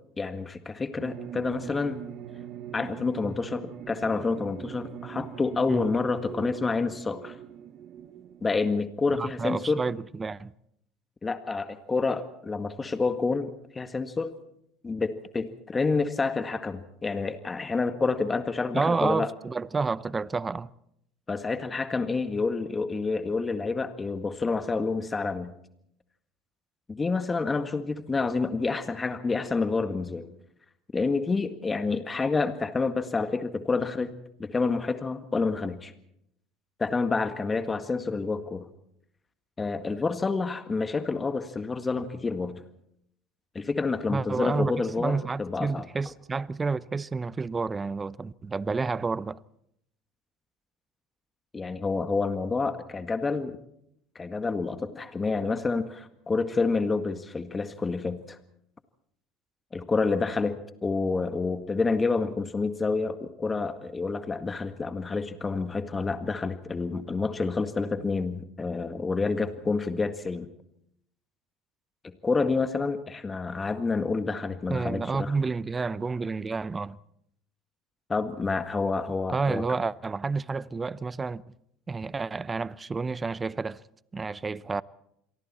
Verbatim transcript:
يعني في- كفكرة ابتدى مثلا، عارف ألفين وتمنتاشر كأس العالم ألفين وتمنتاشر حطوا أول مم. مرة تقنية اسمها عين الصقر، بقى إن الكورة فيها اوف سنسور. سايد وكده يعني. لا الكورة لما تخش جوه الجون فيها سنسور، بت... بترن في ساعة الحكم، يعني أحيانا الكورة تبقى أنت مش عارف اه دخلت ولا اه لأ. افتكرتها افتكرتها اه. فساعتها الحكم إيه يقول يقول يقول للعيبة، يبص لهم على الساعة يقول لهم الساعة رنت. دي مثلا أنا بشوف دي تقنية عظيمة، دي أحسن حاجة، دي أحسن من الفار بالنسبة لي. لأن دي يعني حاجة بتعتمد بس على فكرة الكورة دخلت بكامل محيطها ولا ما دخلتش، بتعتمد بقى على الكاميرات وعلى السنسور اللي جوه الكورة. آه الفار صلح مشاكل اه بس الفار ظلم كتير برضه. الفكرة إنك لما آه، تتظلم في انا وجود بحس انا الفار ساعات تبقى كتير أصعب. بتحس ساعات كتيرة بتحس ان مفيش فار يعني. هو طب طب بلاها فار بقى. يعني هو هو الموضوع كجدل، كجدل ولقطات تحكيمية. يعني مثلا كرة فيرمين لوبيز في الكلاسيكو اللي فات، الكرة اللي دخلت و- وابتدينا نجيبها من خمسمية زاوية، والكرة يقول لك لا دخلت، لا ما دخلتش الكاميرا محيطها، لا دخلت. الماتش اللي خلص ثلاثة اثنين آه وريال جاب جون في الدقيقة تسعين، الكرة دي مثلا احنا قعدنا نقول دخلت ما اه دخلتش اه جون دخلت. بلينجهام جون بلينجهام اه. طب ما هو هو اه هو اللي ك- هو ما حدش عارف دلوقتي مثلا. يعني آه، انا برشلوني عشان انا شايفها دخلت، انا شايفها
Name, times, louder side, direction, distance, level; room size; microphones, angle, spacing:
voice 1, 0.2-2.0 2.7-7.4 8.4-9.8 11.2-14.3 14.8-19.3 21.3-25.5 26.9-30.3 30.9-34.1 34.4-35.9 36.8-38.7 39.6-42.6 43.6-45.9 51.5-53.6 54.2-58.4 59.7-70.5 72.0-75.4 78.1-79.6, left 4 dB, 25° left, 1.8 m, -28 dB
sound 1, 1.0-9.2, right 9 dB, 55° right, 1.4 m, -42 dB
voice 2, 9.1-10.5 18.7-20.7 44.1-49.4 74.7-77.0 79.3-81.4 81.9-83.8 84.1-84.8, right 4 dB, 25° right, 0.8 m, -30 dB
27.5 x 23.5 x 4.3 m
hypercardioid pair, 75°, 0 cm